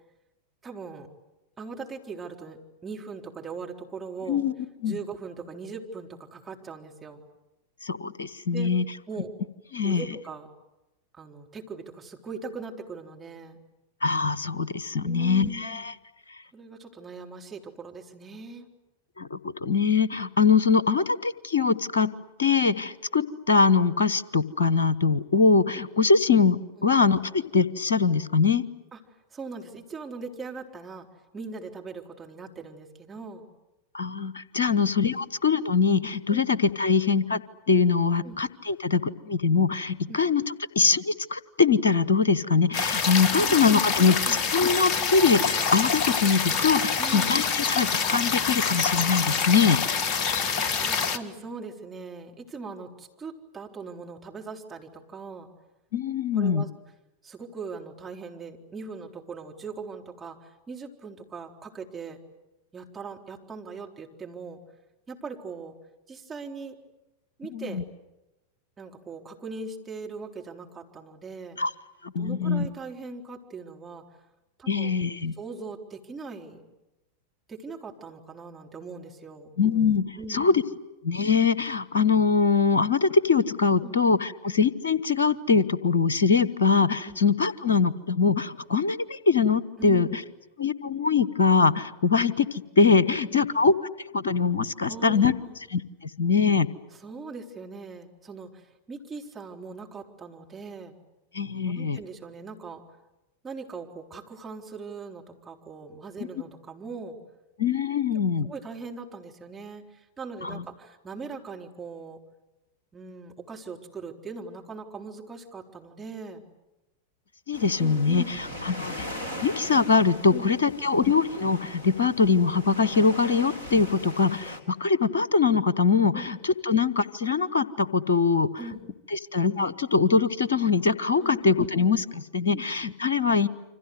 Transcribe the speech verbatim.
多分、泡立て器があるとにふんとかで終わるところを、うんうんうん。じゅうごふんとかにじゅっぷんとかかかっちゃうんですよ。そうですで、ね。もう腕とええ。か、あの、手首とかすっごい痛くなってくるので。ああ、そうですようね。ん。それがちょっと悩ましいところですね。なるほどね。あの、その泡立て器を使って作ったあのお菓子とかなどを、ご主人うん。はあの食べてらっしゃるんですかね？あ、そうなんです。一応あの出来上がったら、みんなで食べることになってるんですけど。ああ、じゃあ、あの、それを作るのにどれだけ大変かっていうのを分うん。かっていただく意味でも、一うん。回あのちょっと一緒に作ってみたらどうですかね？あの、どうしてなのかとね、時間がやっぱり泡立ててみると、そのうん。大変さを実感できるかもしれないですね。確かにそうですね。いつもあの作った後のものを食べさせたりとか、うこれはーん。すごくあの大変で、にふんのところをじゅうごふんとかにじゅっぷんとかかけてやったらやったんだよって言っても、やっぱりこう実際に見うん。て、なんかこう確認しているわけじゃなかったので、あ、うどのくらいーん。大変かっていうのは、多え分え。想像できないできなかったのかななんて思うんですよ。うーん、うん。そうですね。あの、泡立て器を使ううん。と、もう全然違うっていうところを知れば、うん。そのパートナーの方も、あ、こんなに便利なのっていう、うん。そういう思いが湧いてきて、じゃあ買おうかっていうことにも、もしかあしたらなるかもしれないですね。あ、そうですよね。そのミキサーもなかったので、えなんて言うんでえ。しょうね、なんか、何かをこう攪拌するのとか、こう混ぜるのとかも、う結構ーん。すごい大変だったんですよね。なのでなんかあ。滑らかにこう、うん、お菓子を作るっていうのもなかなか難しかったので。しいでしょうね。うん。あのね、ミキサーがあると、うん。これだけお料理のレパートリーも幅が広がるよっていうことが分かれば、パートナーの方も、ちょっとなんか知らなかったことうん。でしたら、ちょっと驚きとともに、じゃあ買おうかっていうことにもしかしてね、なればい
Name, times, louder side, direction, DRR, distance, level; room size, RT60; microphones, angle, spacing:
voice 1, 0.6-1.1 1.6-4.4 4.9-7.2 8.5-8.7 9.1-9.3 9.8-10.5 11.2-13.6 15.0-15.9 16.5-18.7 28.9-29.0 29.3-31.1 31.3-33.4 34.7-34.9 36.3-36.4 38.2-38.4 40.1-40.2 43.3-44.4 47.0-47.3 50.6-55.5 56.4-56.7 57.2-62.2 62.7-64.6 65.1-65.8 66.1-66.8 67.4-67.8 68.8-71.6 72.2-74.0 74.6-75.0 75.4-76.6 77.5-79.5 80.2-80.6 83.8-84.0 87.0-87.2 89.8-90.2 93.1-93.5 94.9-95.6 97.0-100.9 101.7-102.8 103.4-107.2 108.4-112.2 112.9-116.4 117.8-118.3 120.3-120.7 126.1-126.4 128.6-128.9 131.2-131.6 132.5-132.7, right 4 dB, 15° right, 0 dB, 3.9 m, -40 dB
voice 2, 7.8-8.8 9.7-10.0 14.0-15.9 19.2-22.1 22.4-28.6 33.9-37.4 37.7-44.2 44.5-49.8 55.9-56.7 67.5-67.8 71.6-71.7 72.0-72.7 74.7-75.3 79.6-80.6 81.0-90.2 90.6-93.7 94.1-95.3 95.7-95.8 96.2-96.7 101.3-102.0 107.6-108.5 110.4-110.6 117.5-119.1 119.4-128.5 129.1-133.5, left 5 dB, 70° left, 17 dB, 1.2 m, -23 dB
sound 1, 42.7-51.2, left 5 dB, 35° left, 1.8 m, -26 dB
sound 2, 117.5-124.6, left 1 dB, 85° right, 3.6 m, -39 dB
29.0 x 25.5 x 8.0 m, 0.98 s
figure-of-eight pair, 90°, 0 cm